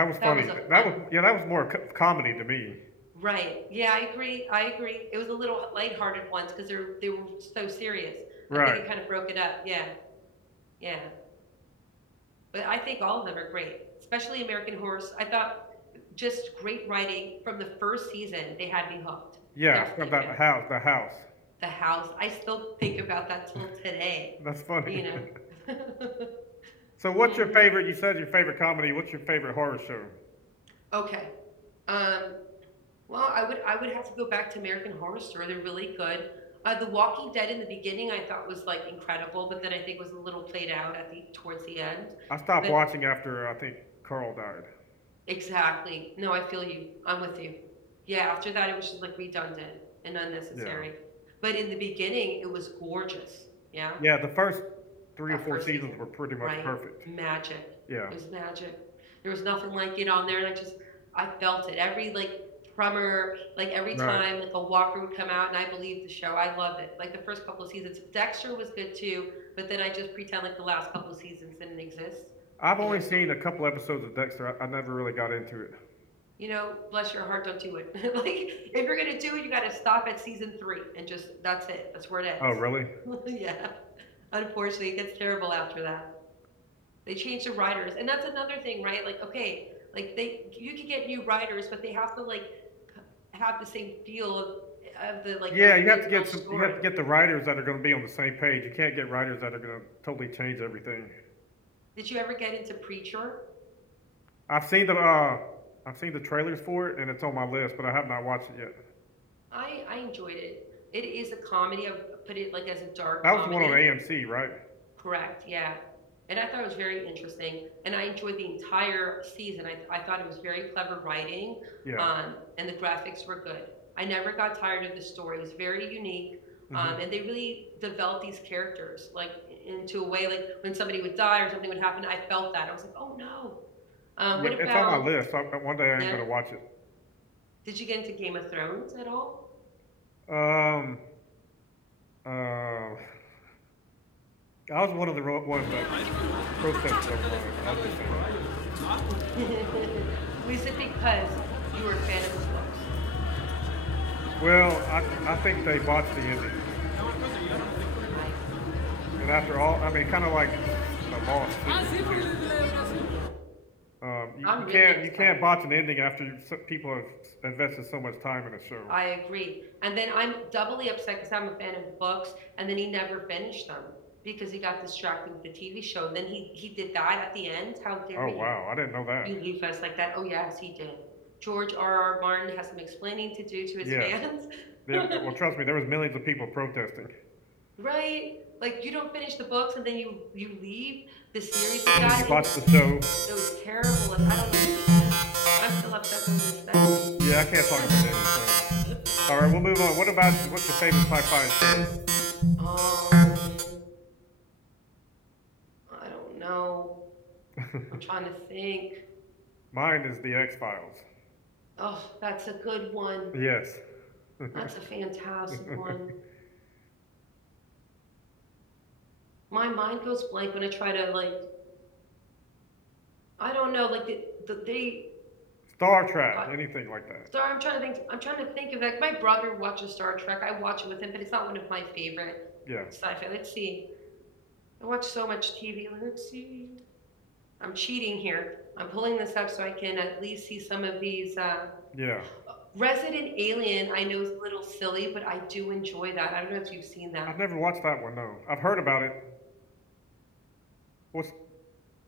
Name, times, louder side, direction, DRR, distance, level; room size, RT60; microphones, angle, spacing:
voice 1, 0.0-2.8 8.5-8.8 19.6-21.1 24.4-25.0 27.0-30.1 42.3-43.8 44.0-44.6 50.5-50.9 54.0-54.6 55.2-56.8 57.9-58.1 63.9-64.2 72.6-75.7 82.4-82.9 95.5-101.2 104.5-105.4 106.0-108.7 113.2-114.6 121.8-122.1 126.7-126.9 134.4-136.4 140.3-141.0 142.2-143.2 144.7-145.8 146.6-148.3 154.4-156.8 159.2-160.7 161.1-162.4 164.0-164.5 164.7-167.0 167.4-168.9 178.2-179.3 183.8-184.1 184.9-187.1 191.9-193.1 197.2-198.6 199.3-201.9 207.6-207.8 209.7-210.9 213.3-213.8 214.4-214.6 215.7-215.9 225.8-227.2 232.7-232.9 242.0-242.3 247.4-249.1 251.1-251.3, left 2 dB, 15° left, 11 dB, 0.7 m, -27 dB
voice 2, 3.1-8.1 8.7-9.9 10.8-11.1 12.5-13.7 14.1-15.5 15.9-19.2 19.7-20.3 21.6-24.3 24.8-25.2 25.5-26.1 26.6-26.7 27.2-27.6 30.9-31.3 31.9-32.3 33.1-36.2 36.6-42.3 42.6-42.7 45.3-47.5 48.1-49.8 50.0-50.9 51.4-53.4 53.7-54.0 55.3-56.0 56.4-56.7 57.0-57.6 58.1-58.7 59.0-62.3 62.8-72.1 72.8-73.0 76.4-81.8 82.1-82.4 83.0-83.7 84.3-86.0 87.1-89.6 89.9-92.4 93.3-94.5 94.8-96.7 102.0-103.3 109.5-110.6 110.9-112.0 112.3-113.8 115.0-115.8 116.3-117.6 117.8-123.6 124.0-126.2 126.7-133.5 134.2-135.0 136.0-136.2 137.7-139.3 149.1-151.3 151.7-152.8 157.4-157.7 158.1-158.6 163.0-163.3 164.4-165.3 168.9-169.5 169.8-173.9 174.2-178.5 179.2-181.0 181.4-184.7 184.9-185.2 187.8-188.3 188.6-192.5 193.3-195.2 195.6-196.9 197.8-198.3 198.8-199.1 202.6-203.8 205.9-207.0 208.0-209.0 211.8-213.3 214.5-216.1 219.5-221.3 223.4-224.2 224.5-225.0 226.3-226.5 227.3-232.3 232.9-233.8 234.8-236.8 237.6-238.4 238.8-241.7 242.2-247.3, right 3 dB, 40° right, 4 dB, 1.6 m, -32 dB
sound 1, 145.5-163.3, left 3 dB, 70° left, 0.8 m, -31 dB
sound 2, 191.5-193.5 193.8-203.6, right 2 dB, 90° right, 1.4 m, -23 dB
18.5 x 9.8 x 2.9 m, 1.1 s
head